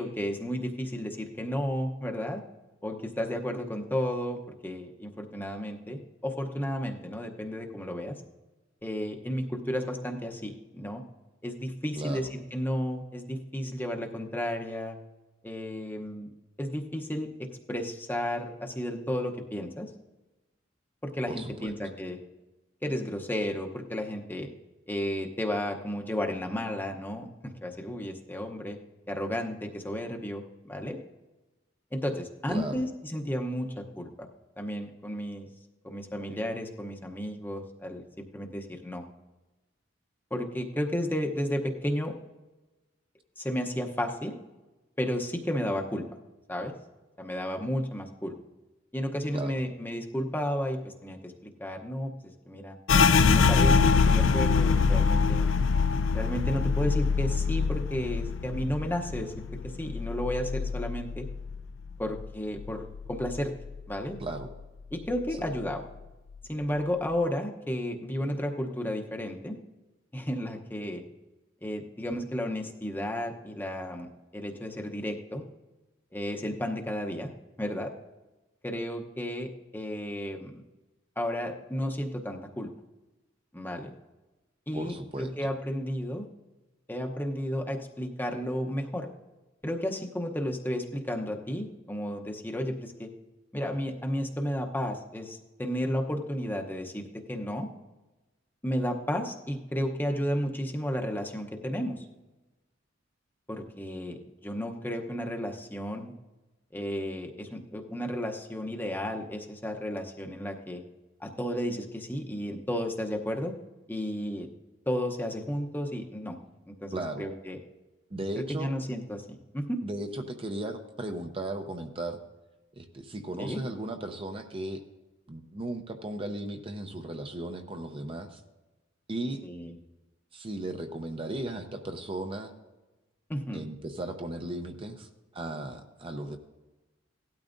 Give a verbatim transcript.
que es muy difícil decir que no, ¿verdad? O que estás de acuerdo con todo, porque infortunadamente, o fortunadamente, ¿no? Depende de cómo lo veas. Eh, en mi cultura es bastante así, ¿no? Es difícil Claro, decir que no, es difícil llevar la contraria, em, es difícil expresar así del todo lo que piensas, porque la por gente piensa supuesto. que que eres grosero, porque la gente, eh, te va a como llevar en la mala, ¿no? Que va a decir: "Uy, este hombre, qué arrogante, qué soberbio", ¿vale? Entonces, Claro, antes sí sentía mucha culpa, también con mis con mis familiares, con mis amigos, al simplemente decir no, porque creo que desde desde pequeño se me hacía fácil, pero sí que me daba culpa, ¿sabes? O sea, me daba mucha más culpa. Y en ocasiones claro, me me disculpaba y, pues, tenía que explicar: "No, pues, es que mira, no me parece, no estoy de acuerdo, realmente realmente no te puedo decir que sí, porque es que a mí no me nace decirte que sí, y no lo voy a hacer solamente porque por complacerte", ¿vale? claro, Y creo que sí, ayudaba. Sin embargo, ahora que vivo en otra cultura diferente, en la que, eh, digamos que la honestidad y la el hecho de ser directo es el pan de cada día, ¿verdad? Creo que, em, ahora no siento tanta culpa, ¿vale? por Y creo que he supuesto. aprendido he aprendido a explicarlo mejor. Creo que así como te lo estoy explicando a ti, como decir: "Oye, pero es que, mira, a mí a mí esto me da paz", es tener la oportunidad de decirte que no, me da paz y creo que ayuda muchísimo a la relación que tenemos. Porque yo no creo que una relación, eh, es un una relación ideal, es esa relación en la que a todo le dices que sí y en todo estás de acuerdo y todo se hace juntos y no. Entonces creo Claro. que De creo que ya no hecho, siento así. Ujú. de hecho, te quería preguntar o comentar, este, si conoces Sí. alguna persona que nunca ponga límites en sus relaciones con los demás y Sí. si le recomendarías a esta persona Ujú. empezar a poner límites a, a los demás.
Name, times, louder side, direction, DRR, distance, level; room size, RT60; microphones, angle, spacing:
voice 1, 0.0-2.4 2.8-8.2 8.8-11.0 11.4-15.0 15.4-16.3 16.6-19.9 21.0-22.2 22.8-24.5 24.9-28.8 29.1-31.0 31.9-34.3 34.6-35.5 35.8-39.0 40.3-42.1 43.4-44.3 45.0-46.0 46.5-46.7 47.2-48.3 48.9-52.1 52.5-52.8 53.2-55.5 56.1-59.3 59.6-61.3 62.0-63.5 63.9-64.2 64.9-65.8 66.5-69.5 70.1-71.0 71.6-75.4 76.1-77.3 77.6-77.9 78.6-80.6 81.2-82.7 83.5-83.9 84.7-86.3 86.9-89.1 89.6-93.1 93.5-97.7 98.6-102.0 103.5-106.1 106.7-110.8 111.2-113.5 113.9-114.5 114.9-116.4 116.7-117.6 118.3-119.2 119.5-119.8 123.4-123.6 129.4-129.7 133.3-133.6, equal, 10° left, 3 dB, 0.8 m, -33 dB
voice 2, 12.0-12.3 21.3-21.7 32.5-32.8 49.3-49.5 64.2-64.5 84.7-85.3 116.9-117.3 118.1-118.7 119.8-122.2 122.8-124.8 125.3-128.4 129.1-129.4 130.3-132.5 133.5-136.4, right 1 dB, 30° right, 5 dB, 0.7 m, -36 dB
sound 1, 52.9-62.3 62.6-63.8 64.1-64.6 65.1-65.7, left 5 dB, 75° left, 0.5 m, -25 dB
17.0 x 12.0 x 2.6 m, 1.1 s
head